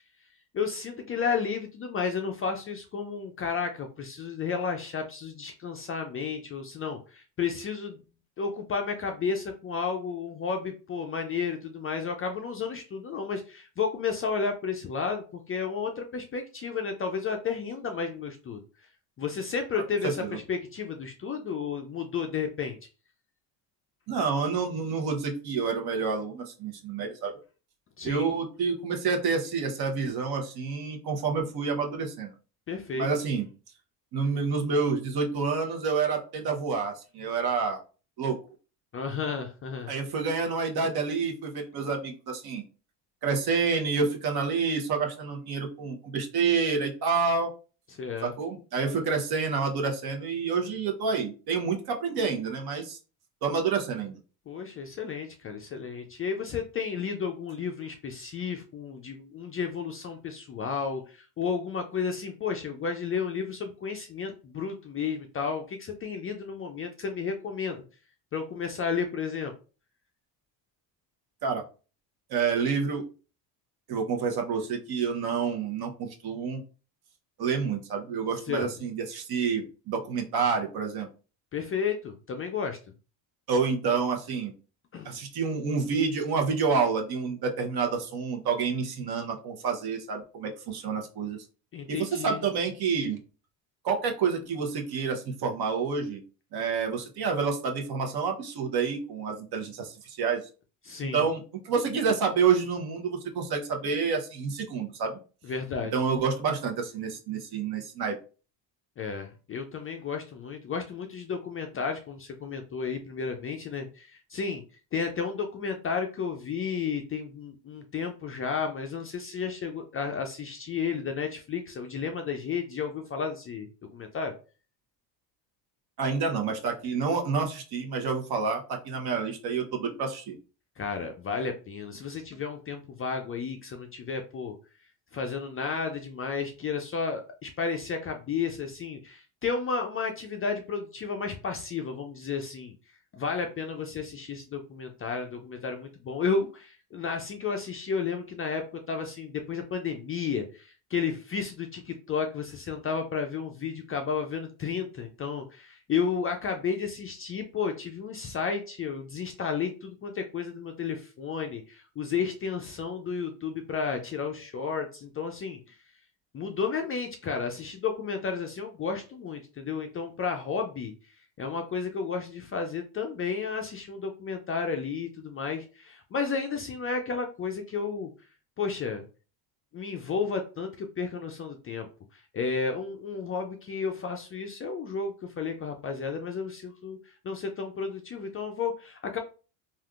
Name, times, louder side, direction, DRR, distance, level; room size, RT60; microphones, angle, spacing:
voice 1, 0.5-8.0 8.4-18.6 19.2-22.8 28.0-28.3 32.7-33.1 38.9-39.9 47.9-48.3 54.5-67.8 68.3-69.5 78.4-78.7 81.5-82.8 84.9-85.2 91.7-92.4 100.8-101.3 105.4-105.9 109.0-114.6 114.9-124.3 130.8-134.5 135.1-142.7 143.1-165.8 166.3-170.9 171.4-178.1 178.6-179.0 179.7-181.9 182.1-189.2, left 5 dB, 30° left, 4 dB, 0.4 m, -32 dB
voice 2, 20.0-20.4 24.1-27.3 28.0-32.3 32.9-33.5 34.1-37.8 38.2-38.4 39.9-42.6 43.2-47.5 48.2-53.0 53.4-54.2 71.4-71.6 72.3-73.0 73.9-76.6 77.4-81.1 83.5-84.5 85.0-91.4 91.9-93.2 93.8-96.2 96.5-100.4 101.0-105.2 105.9-108.2 126.0-130.3, right 5 dB, 50° right, 3 dB, 0.9 m, -28 dB
3.3 x 2.5 x 2.4 m, 0.36 s
supercardioid pair, 80°, 49 cm